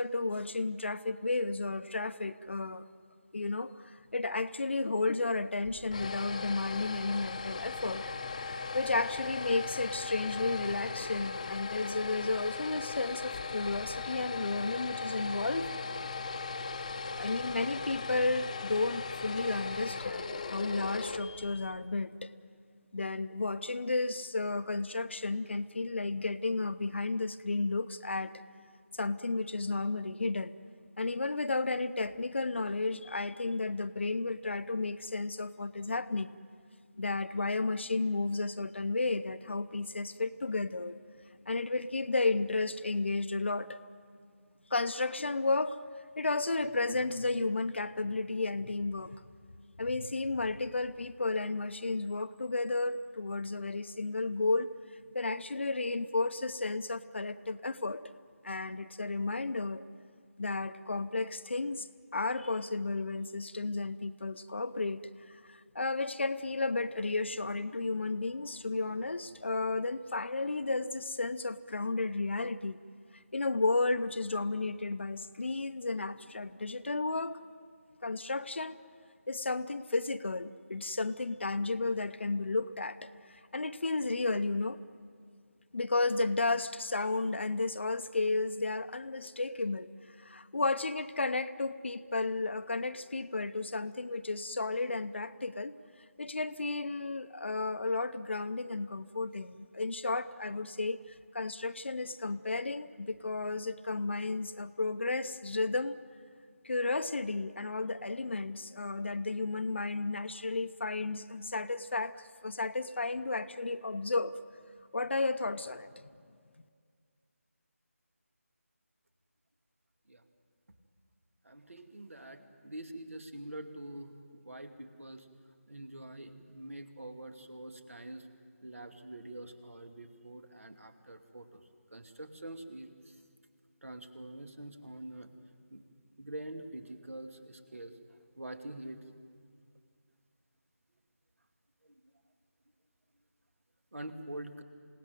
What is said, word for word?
to watching traffic waves or traffic, uh, you know, it actually holds your attention without demanding any mental effort, which actually makes it strangely relaxing. And there's, there's also this sense of curiosity and learning which is involved. I mean, many people don't fully understand how large structures are built. Then, watching this uh, construction can feel like getting a behind the screen looks at something which is normally hidden. And even without any technical knowledge, I think that the brain will try to make sense of what is happening, that why a machine moves a certain way, that how pieces fit together, and it will keep the interest engaged a lot. Construction work, it also represents the human capability and teamwork. I mean, seeing multiple people and machines work together towards a very single goal can actually reinforce a sense of collective effort. And it's a reminder that complex things are possible when systems and peoples cooperate, uh, which can feel a bit reassuring to human beings, to be honest. Uh, then finally, there's this sense of grounded reality. In a world which is dominated by screens and abstract digital work, construction is something physical, it's something tangible that can be looked at. And it feels real, you know, because the dust, sound, and this all scales, they are unmistakable. Watching it connect to people, uh, connects people to something which is solid and practical, which can feel uh, a lot grounding and comforting. In short, I would say construction is compelling because it combines uh, progress, rhythm, curiosity, and all the elements uh, that the human mind naturally finds satisfac- satisfying to actually observe. What are your thoughts on it? Yeah, I'm thinking that this is just similar to why people enjoy makeover shows, times lapse videos, or before and after photos. Constructions is transformations on a grand physical scales. Watching it unfold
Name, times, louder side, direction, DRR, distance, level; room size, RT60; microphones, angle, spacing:
voice 1, 0.0-2.8 3.3-8.0 8.5-15.7 17.2-22.3 22.9-28.3 28.9-30.5 31.0-36.4 37.0-41.0 41.5-43.8 44.7-45.8 46.2-49.2 49.8-54.7 55.1-58.0 58.4-59.8 60.4-65.0 65.5-72.8 73.3-77.4 78.0-78.8 79.3-83.1 83.5-84.8 85.7-89.9 90.2-95.7 96.2-101.0 101.3-106.0 106.6-114.4 114.9-116.1, left 3 dB, 50° left, 12 dB, 0.9 m, -33 dB
sound 1, 5.6-21.9, left 4 dB, 25° left, 1.0 m, -38 dB
voice 2, 121.4-125.3 125.7-128.3 128.6-131.6 131.9-133.1 133.8-135.3 135.7-135.8 136.2-137.9 138.4-139.0 143.9-144.6, right 1 dB, 65° right, 6 dB, 2.6 m, -45 dB
28.0 x 18.0 x 9.3 m, 2.1 s
figure-of-eight pair, 160°, 8 cm